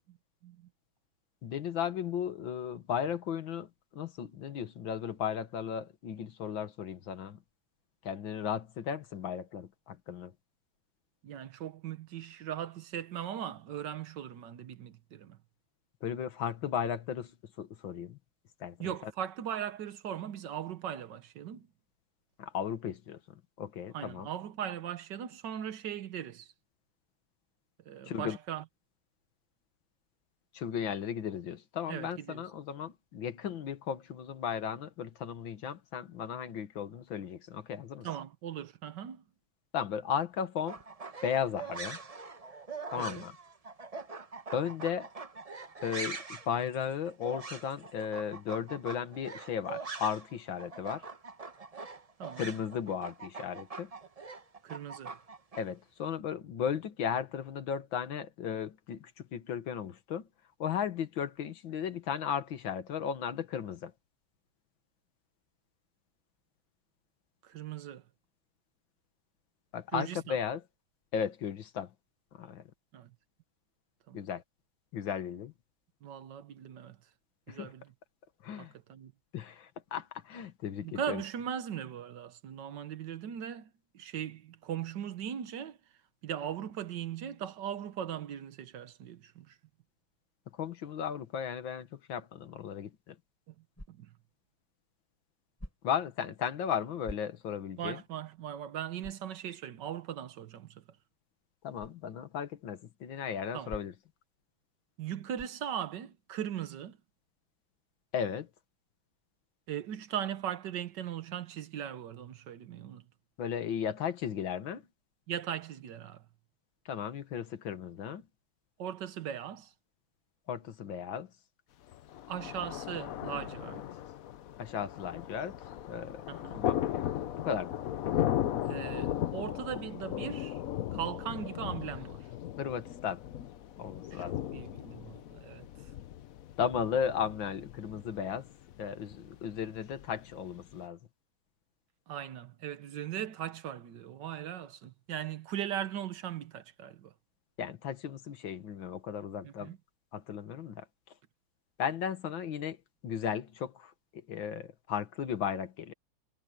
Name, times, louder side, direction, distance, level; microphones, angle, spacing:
voice 1, 1.4-7.4 8.0-10.3 16.0-17.3 17.6-18.2 18.6-18.9 22.4-23.2 23.6-24.3 28.1-28.4 30.5-38.1 39.7-40.8 41.2-42.0 42.9-43.3 44.5-45.1 45.8-51.0 52.4-53.9 55.6-60.3 60.6-63.9 69.7-70.6 71.1-71.9 72.4-72.6 74.1-74.4 74.9-75.5 77.5-77.7 78.4-78.7 79.3-81.2 90.6-93.1 95.8-98.0 101.6-103.9 108.1-108.5 113.4-114.8 116.9-118.2 120.5-121.3 124.6-125.6 125.9-126.2 126.5-126.8 127.4-127.7 132.6-133.2 133.8-134.4 136.6-138.5 138.8-141.0 147.6-149.7 150.1-150.8 151.8-152.8 153.0-155.9, left 8 dB, 90° left, 2.1 m, -35 dB
voice 2, 11.2-15.4 18.8-21.7 23.9-26.5 27.9-28.6 31.9-32.4 38.0-39.2 42.9-43.3 52.2-52.5 54.6-55.2 67.4-68.0 69.9-70.4 72.9-73.1 74.1-74.2 76.0-77.0 77.5-77.8 78.6-79.1 80.8-85.8 86.2-89.5 93.9-94.1 97.8-100.8 103.5-103.7 105.0-107.0 109.7-113.0 115.3-116.2 118.8-119.7 122.3-123.9 126.3-126.6 128.6-130.6 130.9-132.3 134.1-135.7 142.1-147.1 149.4-149.8, right 10 dB, 65° right, 1.6 m, -39 dB
sound 1, 40.6-50.3 50.6-55.6, right 4 dB, 30° right, 0.7 m, -43 dB
sound 2, 93.7-94.3 95.6-96.1 97.0-97.7 98.2-98.3 99.0-99.4 101.8-102.0 103.7-104.2 105.3-105.7, equal, 5° left, 6.5 m, -47 dB
Thunder, 121.9-140.8, left 12 dB, 65° left, 0.9 m, -37 dB
omnidirectional pair, 2.1 m